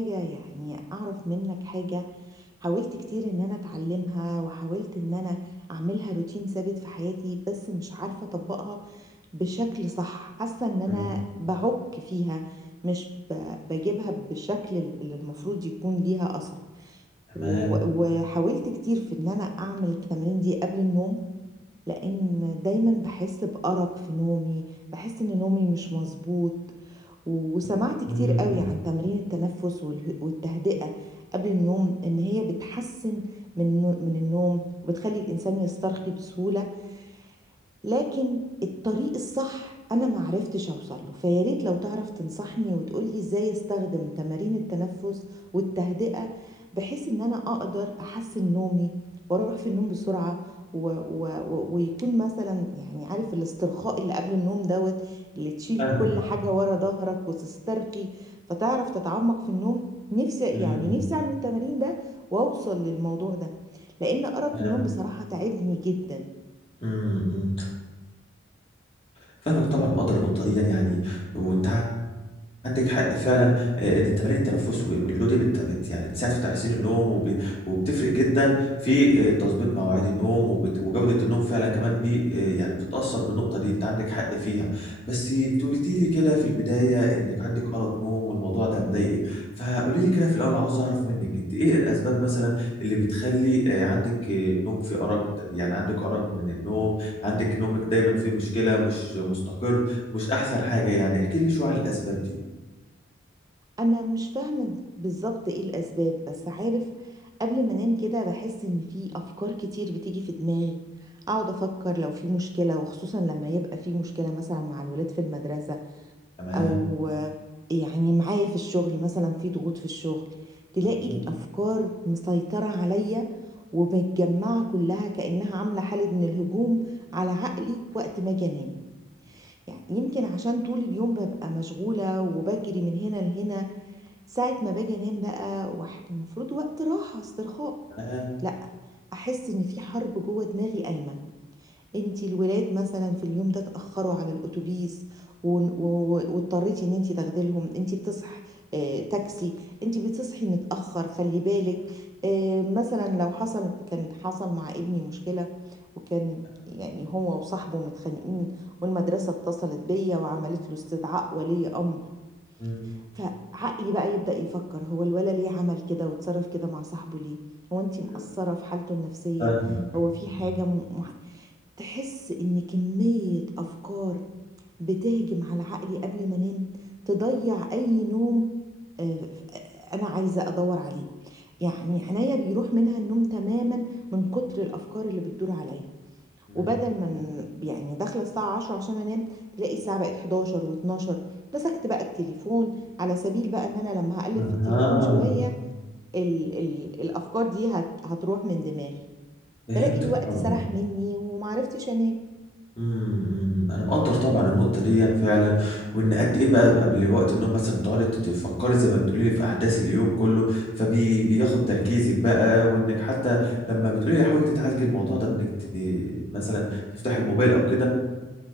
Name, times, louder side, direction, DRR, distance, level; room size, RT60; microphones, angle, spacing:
voice 1, 0.0-2.1 2.6-5.4 5.7-9.1 9.3-12.5 12.8-16.5 17.3-21.2 21.9-24.6 24.9-26.6 26.9-30.9 31.3-33.3 33.6-37.0 37.8-45.2 45.5-46.3 46.7-48.9 49.3-50.4 50.7-62.0 62.3-63.5 64.0-66.3 103.8-106.9 107.4-110.8 111.3-115.8 116.5-117.4 117.7-120.2 120.7-123.3 123.7-126.9 127.1-128.8 129.3-133.7 134.3-137.8 138.4-138.6 139.1-141.2 141.9-148.4 148.7-149.5 149.8-155.5 156.1-158.5 158.8-162.0 163.2-167.4 167.7-169.5 169.9-171.5 171.8-174.2 174.8-176.7 177.1-178.5 179.0-185.8 186.5-189.3 189.6-191.2 191.5-195.5 196.1-199.0 199.7-202.2, equal, 20° right, 5 dB, 0.4 m, -28 dB
voice 2, 17.3-17.7 28.1-28.6 55.8-56.1 60.5-61.0 64.5-64.8 66.8-67.7 69.4-71.9 72.6-102.1 116.4-116.8 138.0-138.3 162.6-162.9 168.1-168.2 169.4-169.8 170.3-170.4 186.5-186.6 194.3-195.3 199.7-199.9 200.3-200.6 202.8-217.8, equal, 30° left, -5 dB, 1.4 m, -24 dB
7.0 x 5.7 x 2.3 m, 1.2 s
head